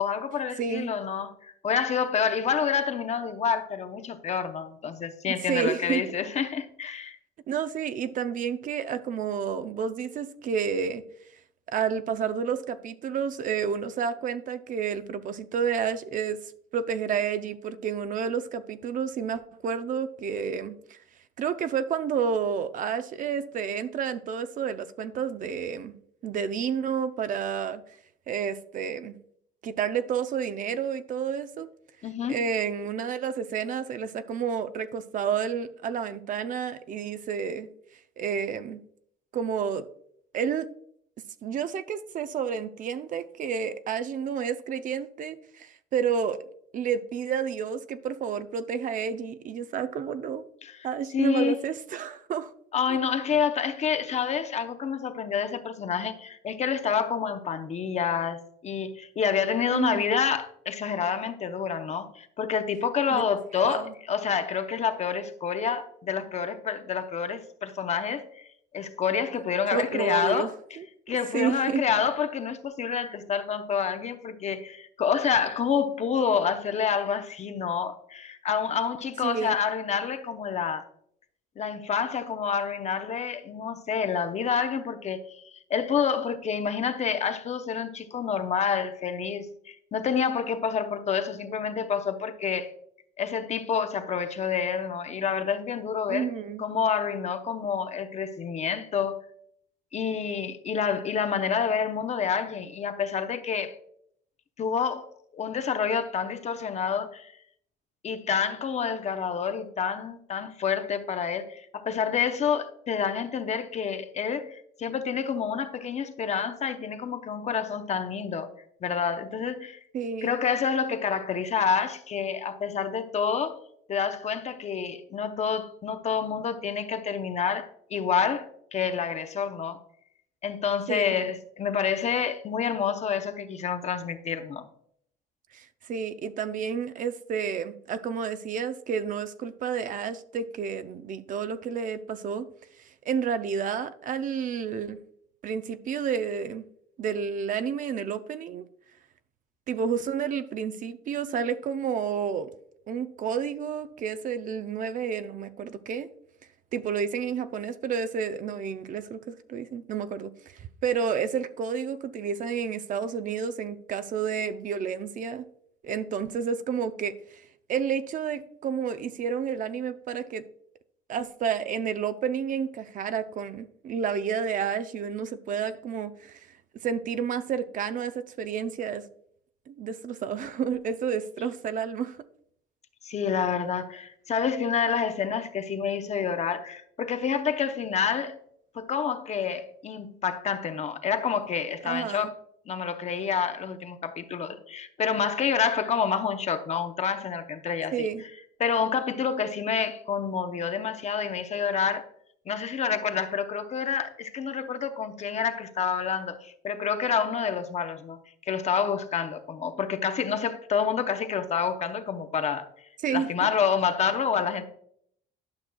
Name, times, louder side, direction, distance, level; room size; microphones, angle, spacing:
voice 1, 0.0-7.2 32.0-32.4 50.6-50.8 51.1-51.6 52.7-68.4 68.7-70.5 71.1-80.9 81.6-85.4 85.7-92.7 93.2-96.3 96.6-99.2 99.9-103.8 104.6-105.1 105.3-107.3 108.0-118.5 118.8-119.8 120.2-123.6 123.9-129.8 130.4-134.7 183.0-188.4 188.7-192.4 192.7-198.1 198.6-202.1 202.5-208.2 208.5-212.7 213.1-214.7, left 7 dB, 40° left, 0.7 m, -28 dB
voice 2, 0.6-0.9 5.3-6.0 7.5-11.0 11.7-16.4 16.7-21.0 21.4-25.9 26.2-27.8 28.3-29.2 29.6-31.7 32.3-37.7 38.2-38.8 39.3-39.9 40.3-40.7 41.4-46.4 46.7-50.4 50.8-52.5 52.9-53.0 59.7-60.0 63.1-63.2 63.5-63.9 69.7-70.5 70.8-70.9 71.3-71.8 79.2-79.6 96.1-96.6 119.9-120.4 130.9-131.2 135.5-142.5 142.8-145.0 145.4-146.7 147.0-148.7 149.7-152.5 152.9-156.1 156.7-165.5 165.8-167.4 167.7-170.4 171.1-176.5 176.8-179.1 179.7-182.2 191.8-192.3 197.9-198.2 213.0-213.3, right 7 dB, 50° right, 0.5 m, -30 dB
11.5 x 6.0 x 2.3 m
cardioid pair, 110°, 17 cm